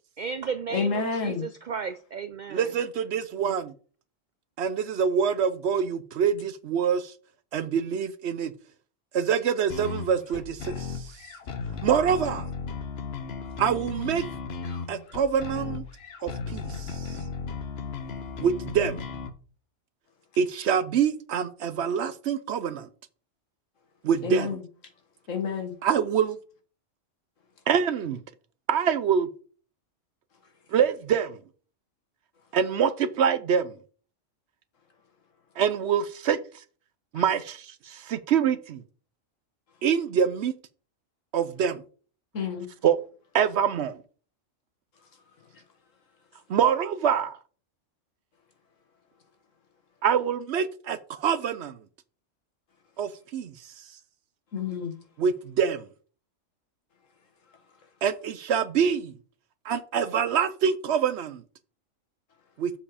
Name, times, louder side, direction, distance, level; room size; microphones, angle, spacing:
voice 1, 0.2-2.7, right 6 dB, 85° right, 0.4 m, -34 dB
voice 2, 0.7-1.4 14.6-14.9 24.2-24.6 25.3-25.7 37.2-37.3 42.3-42.7 54.5-54.9, left 5 dB, 70° left, 1.8 m, -29 dB
voice 3, 2.5-3.7 4.6-7.1 7.5-8.5 9.1-11.0 11.8-12.5 13.6-14.2 14.9-15.8 16.2-17.2 18.4-19.0 20.4-22.9 24.0-24.6 25.8-26.4 27.7-28.2 28.7-29.3 30.7-31.4 32.5-33.7 35.6-36.4 37.1-38.8 39.8-40.6 41.3-41.8 42.8-43.0 43.3-44.0 46.5-47.3 50.0-51.8 53.0-53.5 55.2-55.8 58.0-59.1 59.6-61.4 62.6-62.7, right 7 dB, 65° right, 0.8 m, -25 dB
sound 1, 9.7-19.3, left 5 dB, 55° left, 1.1 m, -35 dB
7.2 x 4.7 x 4.9 m
omnidirectional pair, 1.4 m